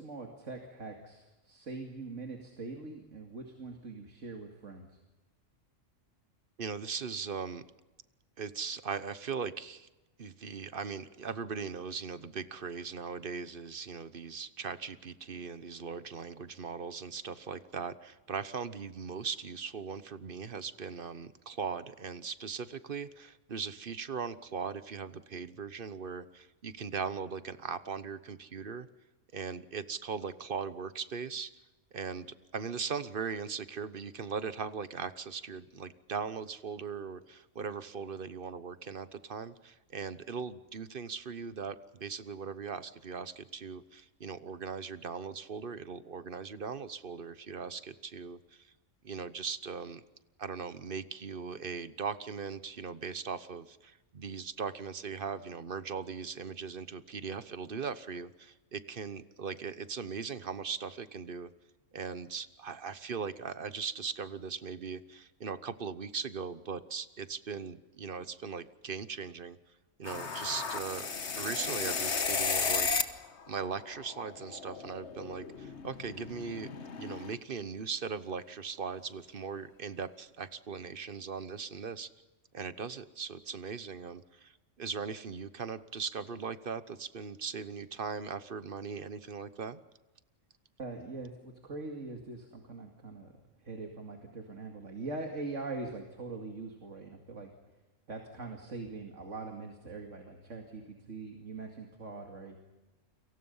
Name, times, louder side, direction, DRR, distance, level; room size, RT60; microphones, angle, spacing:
voice 1, 0.0-4.9 90.8-93.3 93.6-97.5 98.1-102.6, right 3 dB, 75° right, 3 dB, 2.8 m, -42 dB
voice 2, 6.6-7.6 8.4-9.9 10.2-28.9 29.3-31.5 31.9-48.7 49.0-50.0 50.4-61.5 61.9-69.6 70.0-71.1 71.4-73.1 73.5-76.7 77.0-82.1 82.5-89.8, right 5 dB, 45° right, 14 dB, 1.1 m, -39 dB
sound 1, 70.1-73.3 73.5-77.3, left 5 dB, 60° left, 1.6 m, -34 dB
30.0 x 23.5 x 5.6 m, 1.1 s
omnidirectional pair, 1.3 m